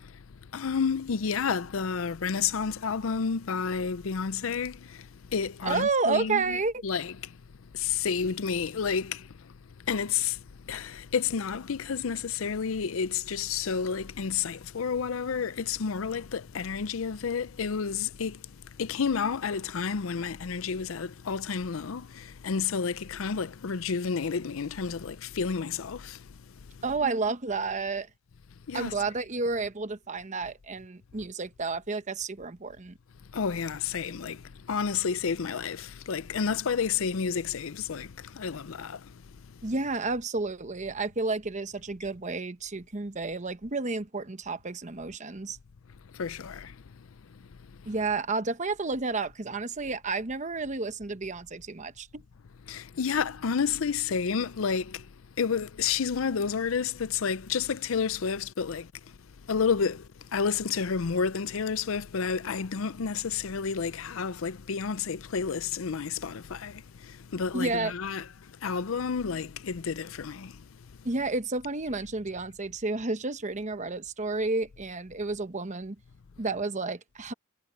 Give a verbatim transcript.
Um, yeah, the Renaissance album by Beyonce. It honestly, oh, okay. like, saved me. Like, and it's, it's not because necessarily it's just so, like, insightful or whatever. It's more like the energy of it. It was, it, it came out at a time when my energy was at an all-time low. And so, like, it kind of, like, rejuvenated me in terms of, like, feeling myself. Oh, I love that. Yes. I'm glad that you were able to find that in music, though. I feel like that's super important. Oh, yeah, same. Like, honestly saved my life. Like, and that's why they say music saves. Like, I love that. Yeah, absolutely. I feel like it is such a good way to convey, like, really important topics and emotions. For sure. Yeah, I'll definitely have to look that up, because honestly, I've never really listened to Beyonce too much. Yeah, honestly, same. Like, it was, she's one of those artists that's like, just like Taylor Swift, but like a little bit, I listen to her more than Taylor Swift, but I, I don't necessarily like have like Beyonce playlists in my Spotify. But like yeah. that album, like it did it for me. Yeah, it's so funny you mentioned Beyonce too. I was just reading a Reddit story and it was a woman that was like,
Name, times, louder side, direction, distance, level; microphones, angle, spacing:
voice 1, 0.5-7.4 7.7-9.5 9.9-18.5 18.8-26.3 26.7-26.8 28.7-28.9 33.3-39.2 39.5-39.6 46.1-46.8 52.7-55.1 55.4-58.9 59.5-70.7, left 6 dB, 70° left, 0.5 m, -30 dB
voice 2, 5.6-6.8 26.8-28.1 28.7-33.0 39.6-45.6 47.9-52.2 67.5-67.9 71.0-76.0 76.4-77.3, right 3 dB, 35° right, 1.0 m, -31 dB
head